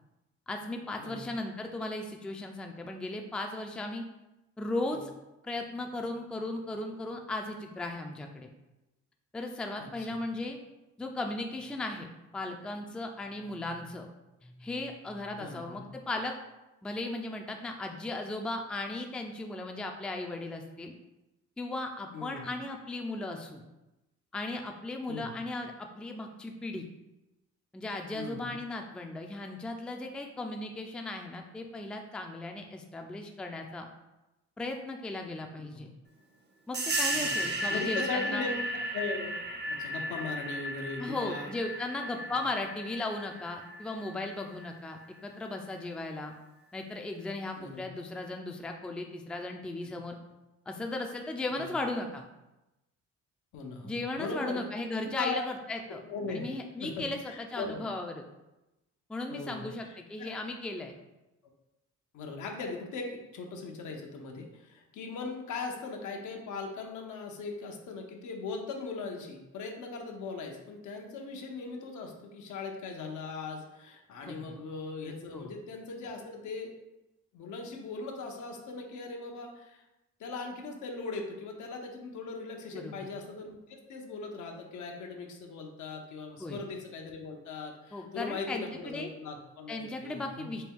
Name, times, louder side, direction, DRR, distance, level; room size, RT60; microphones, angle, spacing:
voice 1, 0.5-4.0 4.6-5.1 5.4-8.5 9.3-10.6 11.0-12.1 12.3-14.1 14.4-16.3 16.8-20.9 21.6-23.6 24.3-26.8 27.7-33.9 34.6-35.9 36.7-38.5 41.0-46.3 46.7-50.2 50.7-52.3 53.8-56.0 56.3-58.2 59.1-60.9 74.2-74.6 75.3-75.5 82.7-83.1 86.4-86.6 87.9-89.1 89.7-90.6, left 2 dB, 5° left, 3 dB, 0.3 m, -36 dB
voice 2, 9.8-10.2 15.4-15.9 22.1-22.5 25.1-25.4 28.1-28.6 35.6-35.9 37.1-37.4 37.7-38.6 38.9-39.3 39.7-41.5 47.6-47.9 51.5-51.6 53.5-54.7 55.2-55.4 56.0-56.5 56.8-57.8 59.3-60.4 62.1-76.7 77.3-79.8 80.2-90.6, left 3 dB, 75° left, 2 dB, 0.8 m, -39 dB
sound 1, 36.7-45.0, right 1 dB, 35° right, 0.6 m, -35 dB
4.2 x 2.2 x 3.5 m, 0.96 s
cardioid pair, 90°, 30 cm